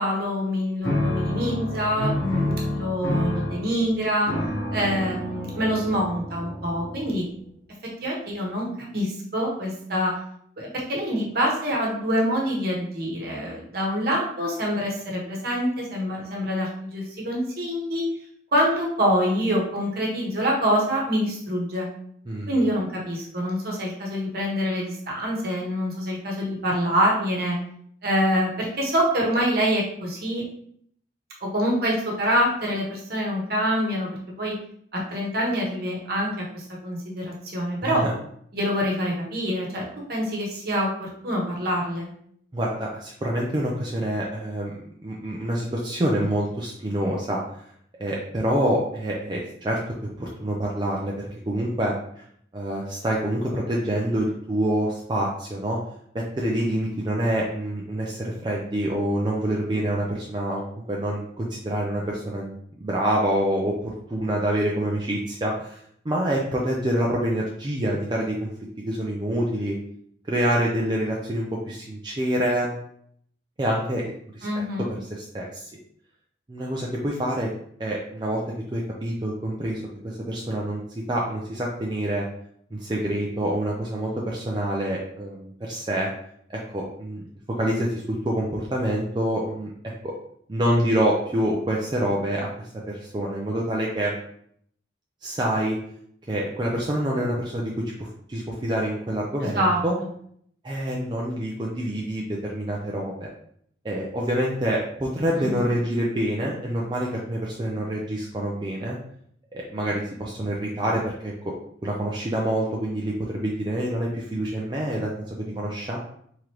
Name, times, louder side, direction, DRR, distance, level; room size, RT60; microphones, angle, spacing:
voice 1, 0.0-4.3 4.7-7.2 8.0-10.1 10.6-18.0 18.5-21.9 22.5-27.6 28.0-30.4 31.4-34.5 34.9-38.0 38.5-42.1 74.4-74.9 99.4-99.8 105.4-105.7, equal, 55° right, -2 dB, 1.1 m, -25 dB
sound 1, 0.8-7.3, left 1 dB, 65° left, 1.2 m, -29 dB
voice 2, 2.2-2.5 22.3-22.5 37.8-38.1 42.5-44.8 45.0-47.4 48.0-51.1 51.5-52.2 52.5-55.8 56.1-62.6 62.8-65.8 66.0-68.5 68.8-69.7 70.2-72.7 73.6-74.6 75.1-75.7 76.5-77.5 77.8-80.8 81.1-82.3 82.7-86.1 86.5-87.2 87.6-90.1 90.5-94.1 95.2-95.8 96.3-97.7 98.0-99.9 100.6-103.1 103.8-109.0 109.5-111.5 111.8-115.2 115.6-116.0, right 1 dB, 25° right, -3 dB, 0.4 m, -26 dB
3.7 x 3.2 x 3.0 m, 0.67 s
head